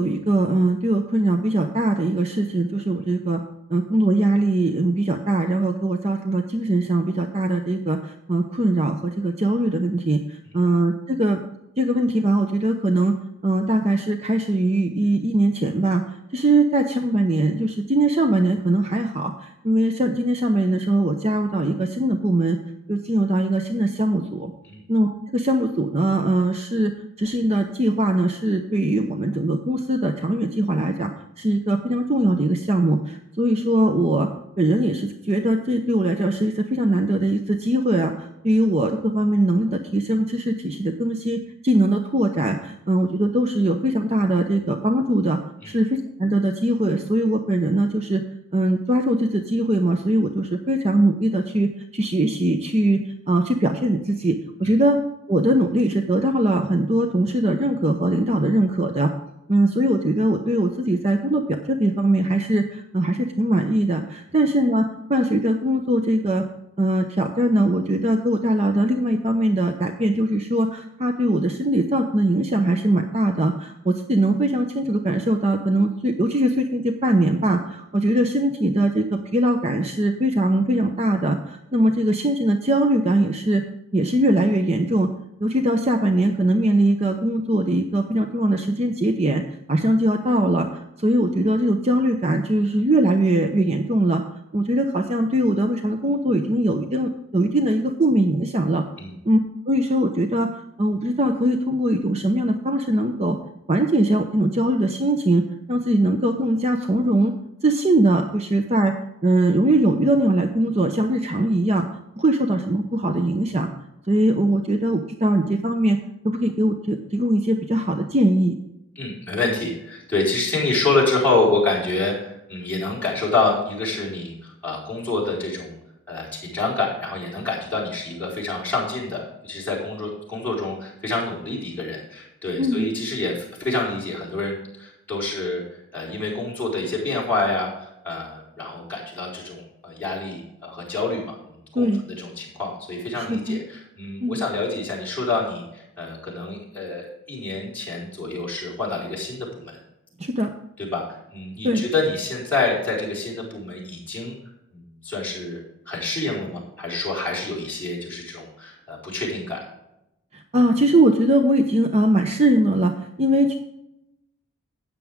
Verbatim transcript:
有一个，嗯，对我困扰比较大的一个事情，就是我这个，嗯，工作压力，嗯，比较大，然后给我造成了精神上比较大的这个，呃，困扰和这个焦虑的问题。嗯，这个这个问题吧，我觉得可能，嗯，大概是开始于一一年前吧。其实在上半年，就是今年上半年可能还好，因为上今年上半年的时候，我加入到一个新的部门，就进入到一个新的项目组。那么这个项目组呢，呃，是执行的计划呢，是对于我们整个公司的长远计划来讲，是一个非常重要的一个项目。所以说我本人也是觉得这对我来讲是一次非常难得的一次机会啊，对于我各方面能力的提升、知识体系的更新、技能的拓展，嗯，我觉得都是有非常大的这个帮助的，是非常难得的机会。所以我本人呢，就是嗯，抓住这次机会嘛，所以我就是非常努力的去去学习，去呃，去表现你自己。我觉得我的努力是得到了很多同事的认可和领导的认可的。嗯，所以我觉得我对我自己在工作表现这方面还是嗯，还是挺满意的。但是呢，伴随着工作这个，呃，挑战呢，我觉得给我带来的另外一方面的改变，就是说它对我的身体造成的影响还是蛮大的。我自己能非常清楚地感受到，可能最尤其是最近这半年吧，我觉得身体的这个疲劳感是非常非常大的，那么这个心情的焦虑感也是也是越来越严重。尤其到下半年可能面临一个工作的一个非常重要的时间节点，马上就要到了，所以我觉得这种焦虑感就是越来越越严重了。我觉得好像对我的日常的工作已经有一定有一定的一个负面影响了。嗯。嗯，所以说我觉得，呃，我不知道可以通过一种什么样的方式能够缓解一下我这种焦虑的心情，让自己能够更加从容、自信地就是在，嗯，游刃有余地那样来工作，像日常一样，不会受到什么不好的影响。所以我我觉得我不知道你这方面可不可以给我提提供一些比较好的建议？嗯，没问题。对，其实听你说了之后，我感觉，嗯，也能感受到一个是你，呃，工作的这种，呃，紧张感，然后也能感觉到你是一个非常上进的，尤其是在工作工作中非常努力的一个人。对，所以嗯。其实也非非常理解，很多人都是，呃，因为工作的一些变化呀，呃，然后感觉到这种，呃，压力，呃，和焦虑嘛，共存的对。这种情况，所以非常是的。理解。嗯，我嗯。想了解一下，你说到你，呃，可能，呃，一年前左右是换到了一个新的部门，是的。对吧？嗯，你觉对。得你现在在这个新的部门已经，嗯，算是很适应了吗？还是说还是有一些就是这种，呃，不确定感？啊，其实我觉得我已经，呃，蛮适应的了，因为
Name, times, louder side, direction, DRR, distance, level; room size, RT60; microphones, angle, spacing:
voice 1, 0.0-3.4 3.7-10.2 10.5-11.4 11.8-13.2 13.4-16.0 16.3-22.6 22.9-24.5 24.9-26.9 27.2-31.1 31.4-34.3 34.6-45.4 45.7-48.2 48.5-55.0 55.3-59.1 59.5-66.5 66.8-83.6 83.9-85.1 85.4-89.4 89.7-90.7 91.0-94.2 94.5-98.8 99.2-99.4 99.7-100.5 100.8-103.4 103.7-105.4 105.7-107.3 107.6-108.9 109.2-111.9 112.2-113.7 114.1-116.0 116.2-118.5 132.6-132.9 141.7-142.0 143.2-143.6 144.2-144.4 150.2-150.5 151.6-151.8 160.3-162.9 163.2-163.6, right 1 dB, 30° right, 5 dB, 0.7 m, -21 dB
voice 2, 118.9-125.8 126.1-149.8 150.8-154.4 154.7-155.6 155.8-159.6, left 3 dB, 10° left, -6 dB, 4.9 m, -27 dB
13.0 x 9.3 x 3.6 m, 0.83 s
head